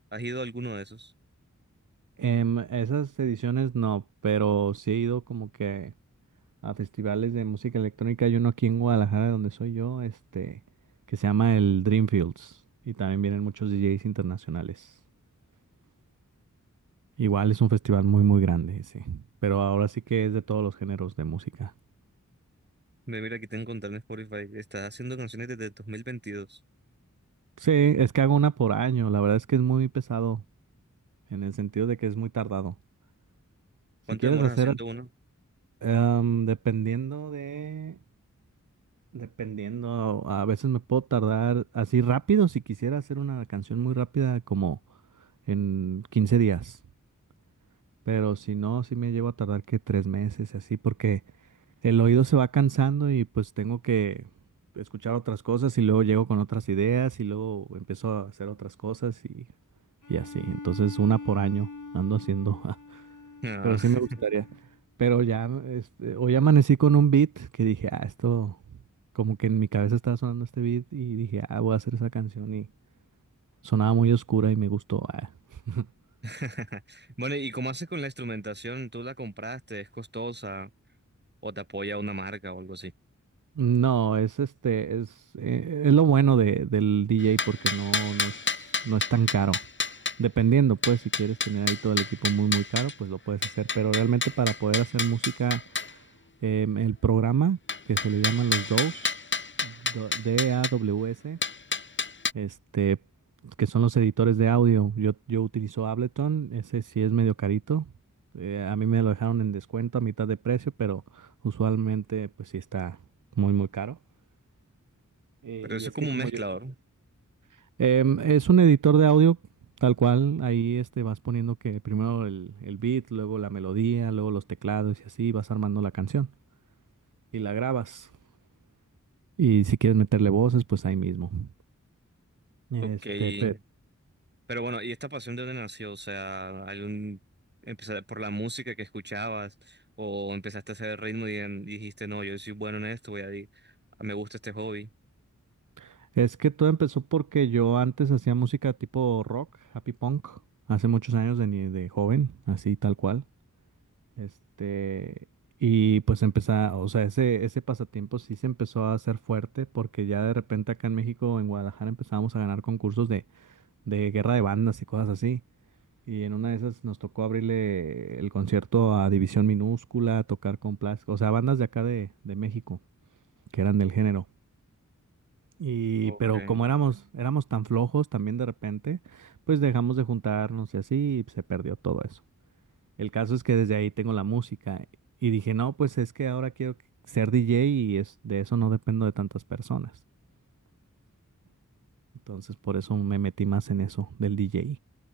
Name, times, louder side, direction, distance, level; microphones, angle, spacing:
voice 1, 0.1-1.1 23.1-26.6 34.1-35.1 63.4-64.2 76.2-80.7 81.4-82.9 115.6-116.8 132.8-133.6 134.5-137.2 137.6-143.7 144.0-144.9 176.0-176.6, right 2 dB, 35° right, 7.8 m, -35 dB
voice 2, 2.2-5.9 6.6-10.6 11.1-12.6 12.9-14.9 17.2-21.7 27.6-30.4 31.3-32.7 34.2-34.8 35.8-38.0 39.1-44.8 45.5-46.8 48.1-51.2 51.8-54.2 54.8-59.4 60.1-61.7 61.9-63.0 63.6-64.4 65.0-68.6 69.1-72.7 73.6-75.3 75.7-75.9 83.6-89.6 90.2-95.6 95.9-96.0 96.4-97.6 97.9-99.2 99.6-101.4 102.3-103.0 103.6-107.9 108.3-113.0 113.4-114.0 115.4-115.9 116.1-116.4 117.8-119.4 119.8-126.3 127.3-128.1 129.4-131.5 132.7-133.5 145.8-149.5 149.7-150.4 150.7-153.2 154.2-154.3 154.6-155.2 155.6-163.5 163.9-165.4 166.1-172.8 173.5-174.2 175.6-182.2 183.0-184.8 185.2-186.7 187.1-189.9 192.3-194.8, right 8 dB, 90° right, 0.6 m, -25 dB
Bowed string instrument, 60.0-64.7, left 3 dB, 80° left, 7.1 m, -42 dB
sound 1, 87.2-90.1 90.8-92.9 93.4-95.9 97.7-100.7 101.4-102.3, left 4 dB, 40° left, 0.8 m, -29 dB
wide cardioid pair, 50°, 30 cm